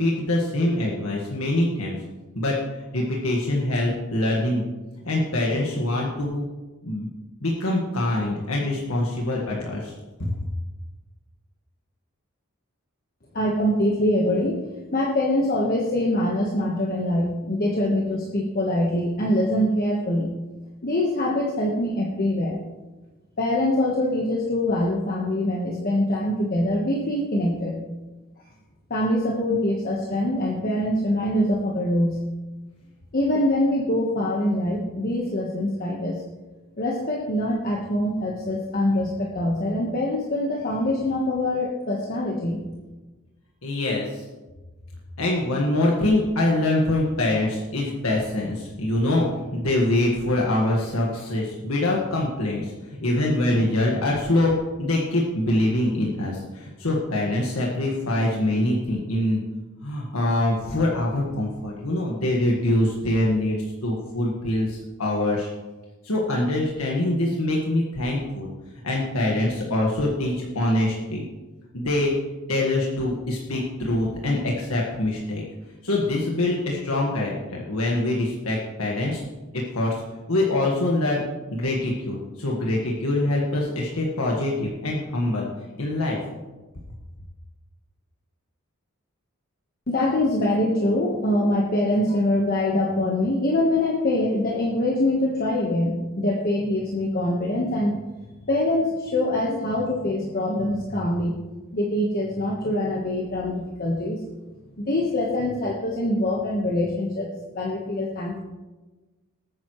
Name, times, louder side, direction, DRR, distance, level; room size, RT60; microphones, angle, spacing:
voice 1, 0.0-2.0 2.3-2.5 2.9-4.6 5.0-6.4 6.8-7.1 7.4-10.3 43.6-44.2 45.2-49.2 49.5-54.5 54.8-59.4 59.8-63.6 63.8-65.5 66.0-68.5 68.8-71.2 71.7-72.1 72.5-75.4 75.8-79.2 79.5-79.9 80.3-81.2 81.5-85.5 85.8-86.2, left 1 dB, 85° left, -2 dB, 1.6 m, -24 dB
voice 2, 13.3-14.6 14.9-20.3 20.8-22.6 23.4-27.8 28.9-32.2 33.1-36.2 36.8-42.6 89.9-98.0 98.5-101.4 101.7-104.2 104.8-108.4, left 1 dB, 45° left, -2 dB, 1.3 m, -24 dB
19.5 x 9.5 x 3.2 m, 1.2 s
head